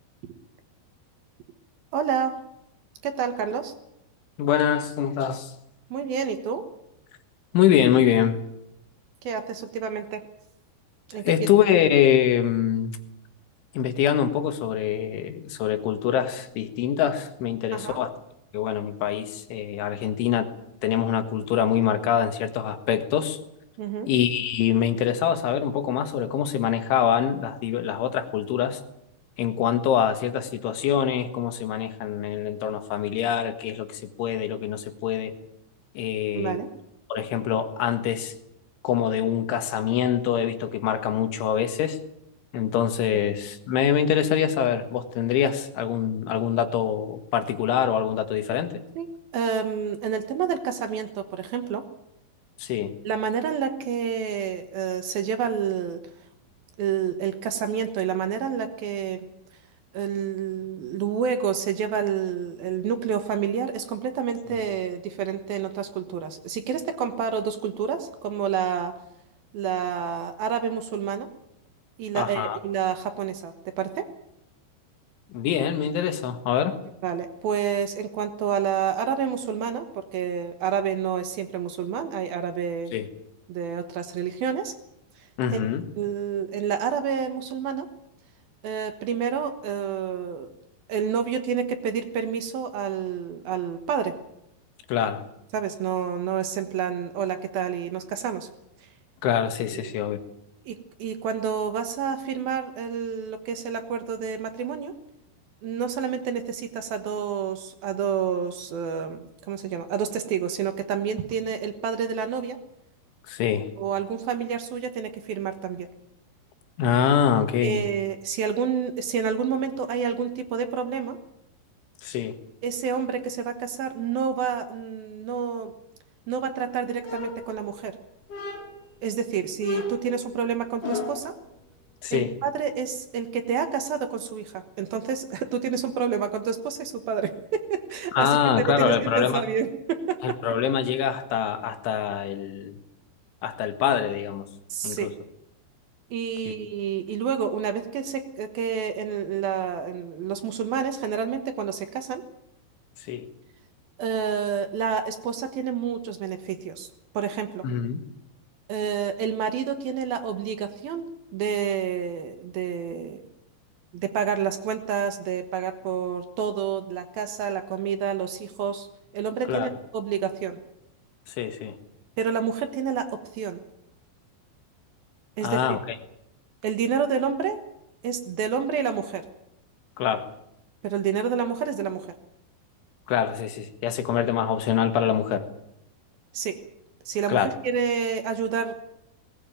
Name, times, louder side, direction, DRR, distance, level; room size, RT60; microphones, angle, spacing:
voice 1, 1.9-2.4 3.0-3.7 5.9-6.7 9.2-10.2 11.1-11.3 17.7-18.0 23.8-24.1 36.4-36.7 43.1-43.2 49.0-49.1 49.3-51.9 53.0-56.0 56.8-59.3 59.9-69.0 69.5-71.3 72.0-74.1 77.0-82.9 83.5-84.7 85.5-85.6 86.0-87.9 88.6-90.5 90.9-94.2 95.5-98.5 99.8-99.9 100.7-104.9 105.6-112.6 113.8-115.9 117.6-121.2 122.6-125.7 126.3-128.0 129.0-131.4 132.1-140.4 144.7-145.1 146.1-152.2 154.0-156.9 157.1-157.7 158.7-163.2 163.9-168.9 169.1-170.6 172.2-173.6 175.4-175.8 176.6-177.6 178.0-179.3 180.8-182.1 186.3-186.6 187.1-188.8, right 7 dB, 65° right, 8 dB, 2.7 m, -28 dB
voice 2, 4.4-5.5 7.5-8.4 11.3-13.0 13.8-18.1 18.5-20.5 20.8-23.4 24.1-28.8 29.4-35.3 36.0-36.6 37.1-38.3 38.8-42.0 42.5-48.7 52.6-52.9 64.5-64.6 72.1-72.6 75.3-76.8 82.9-83.1 85.4-85.9 94.9-95.2 99.2-100.2 113.3-113.7 116.8-117.9 122.0-122.3 132.0-132.3 138.1-139.4 140.2-142.8 143.4-144.5 144.8-145.1 146.5-146.6 153.1-153.3 157.6-158.0 169.5-169.7 171.3-171.8 175.4-175.8 180.0-180.3 183.1-185.5 187.3-187.5, left 9 dB, 90° left, 8 dB, 4.1 m, -24 dB
sound 1, 127.0-127.9 128.3-128.9 129.6-131.4, left 3 dB, 40° left, 3.5 m, -34 dB
20.0 x 18.5 x 9.1 m, 0.80 s
omnidirectional pair, 5.3 m